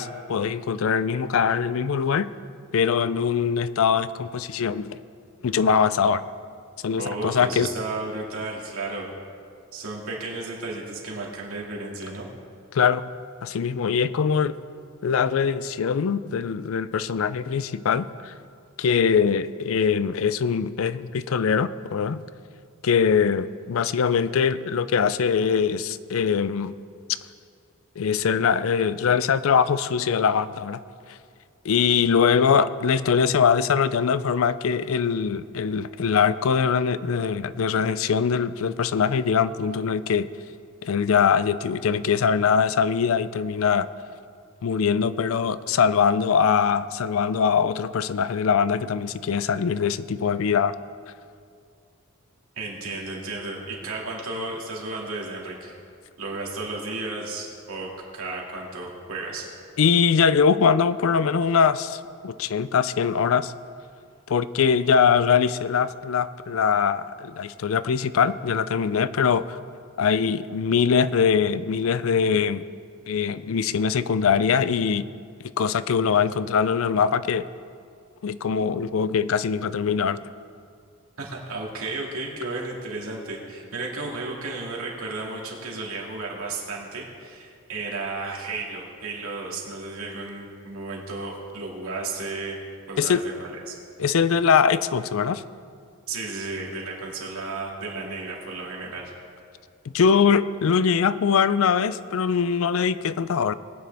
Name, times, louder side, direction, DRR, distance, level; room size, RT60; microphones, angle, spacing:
voice 1, 0.0-2.3 2.7-5.0 5.4-6.2 6.8-7.7 12.7-13.1 13.4-14.5 15.0-18.3 18.8-22.2 22.8-26.7 28.0-30.8 31.6-40.3 40.8-43.9 44.6-50.7 59.8-63.5 64.3-69.6 70.0-72.6 73.1-75.1 75.6-77.4 78.2-80.2 93.0-93.2 94.0-95.4 99.9-103.5, left 6 dB, 75° left, 15 dB, 0.4 m, -22 dB
voice 2, 7.0-9.1 9.7-12.3 52.6-55.7 56.2-59.5 81.2-92.6 92.9-93.8 96.1-99.1, right 3 dB, 90° right, -3 dB, 2.4 m, -33 dB
19.5 x 9.2 x 3.4 m, 2.3 s
head